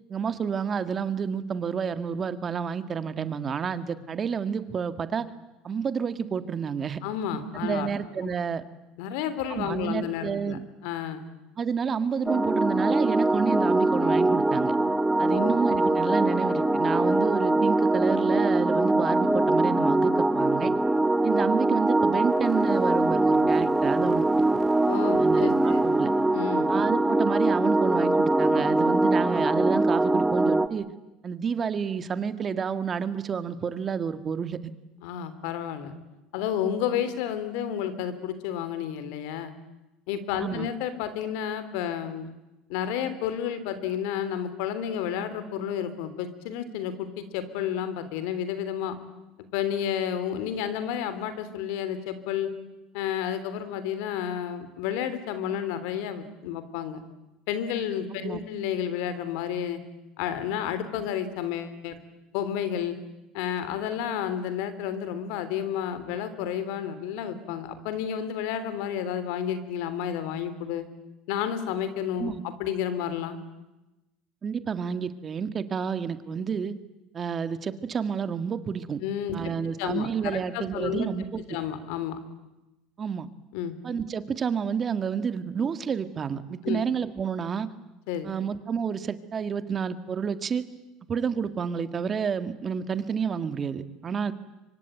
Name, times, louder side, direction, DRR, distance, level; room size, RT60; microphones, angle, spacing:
voice 1, 0.1-5.3 5.6-7.0 7.6-8.6 9.5-10.6 11.6-14.8 15.2-20.7 21.2-24.4 25.2-26.1 26.7-30.9 31.2-34.6 40.4-40.7 58.2-58.4 72.2-72.4 74.4-76.8 77.1-79.0 79.3-81.4 83.0-83.3 83.8-87.7 88.2-90.7 91.1-94.3, right 6 dB, 30° right, 11 dB, 1.7 m, -29 dB
voice 2, 7.0-7.9 9.0-11.3 15.3-15.5 24.9-25.8 26.3-26.7 35.0-35.9 36.3-39.5 40.1-42.3 42.7-49.0 49.5-52.5 52.9-57.0 57.5-59.8 60.2-62.0 62.3-63.0 63.3-70.9 71.3-72.3 72.6-73.4 79.0-79.4 79.8-81.1 81.5-82.2 83.5-83.8 86.6-86.8 88.1-88.3, left 9 dB, 75° left, 12 dB, 3.2 m, -31 dB
sound 1, 12.3-30.7, right 2 dB, 10° right, 1.6 m, -23 dB
25.5 x 24.0 x 9.1 m, 1.0 s
supercardioid pair, 110°, 0 cm